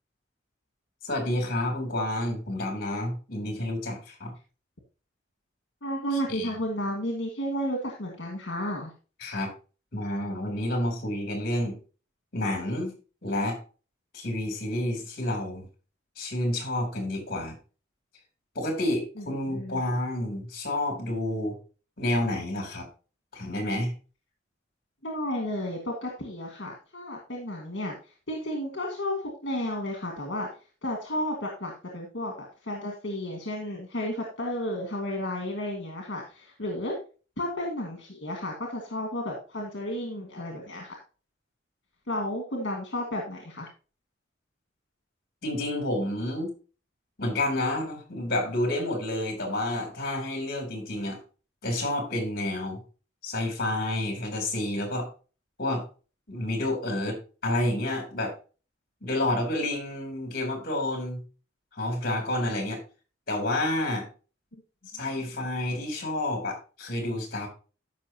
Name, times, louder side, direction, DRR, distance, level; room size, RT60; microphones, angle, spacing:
voice 1, 1.0-4.3 6.3-6.5 9.2-9.5 9.9-11.8 12.3-12.9 13.2-13.6 14.1-15.7 16.2-17.5 18.5-21.5 22.0-22.9 23.3-23.9 45.4-46.5 47.2-51.2 51.6-52.8 53.2-55.1 55.6-55.8 56.3-58.3 59.0-61.2 61.7-62.8 63.3-64.1 64.9-67.5, left 1 dB, 55° left, 3 dB, 3.2 m, -29 dB
voice 2, 5.8-8.9 19.2-19.8 25.0-28.0 28.3-29.1 29.4-30.5 30.8-32.3 32.6-37.0 37.4-41.0 42.1-43.7, left 1 dB, 70° left, 1 dB, 1.8 m, -32 dB
13.5 x 5.5 x 2.9 m, 0.35 s
head